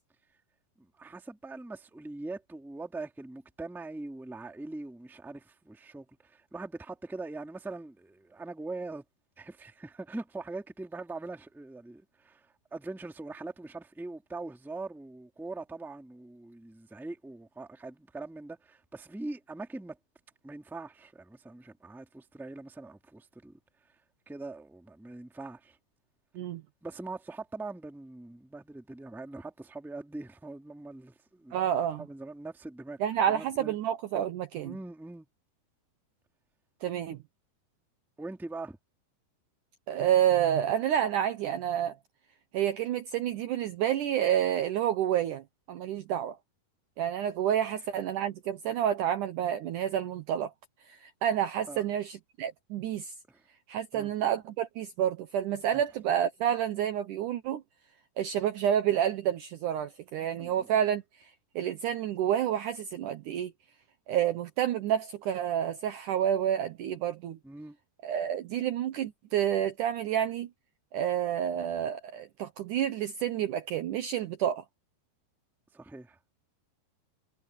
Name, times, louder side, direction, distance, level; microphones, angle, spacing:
voice 1, 0.8-9.0 9.4-20.0 20.4-23.6 24.3-25.8 26.8-31.6 32.0-33.0 33.3-33.8 34.6-35.3 38.2-38.8 51.7-51.8 53.3-53.4 53.9-54.1 55.7-55.8 60.4-60.7 67.4-67.8 75.7-76.2, right 2 dB, ahead, 1.6 m, -42 dB
voice 2, 31.5-32.0 33.0-34.7 36.8-37.2 39.9-42.0 42.5-45.4 45.7-46.4 47.0-50.5 50.9-53.1 53.7-57.6 58.2-61.3 61.6-63.5 64.1-67.4 68.0-70.5 70.9-74.6, right 10 dB, 75° right, 2.0 m, -29 dB
omnidirectional pair, 4.5 m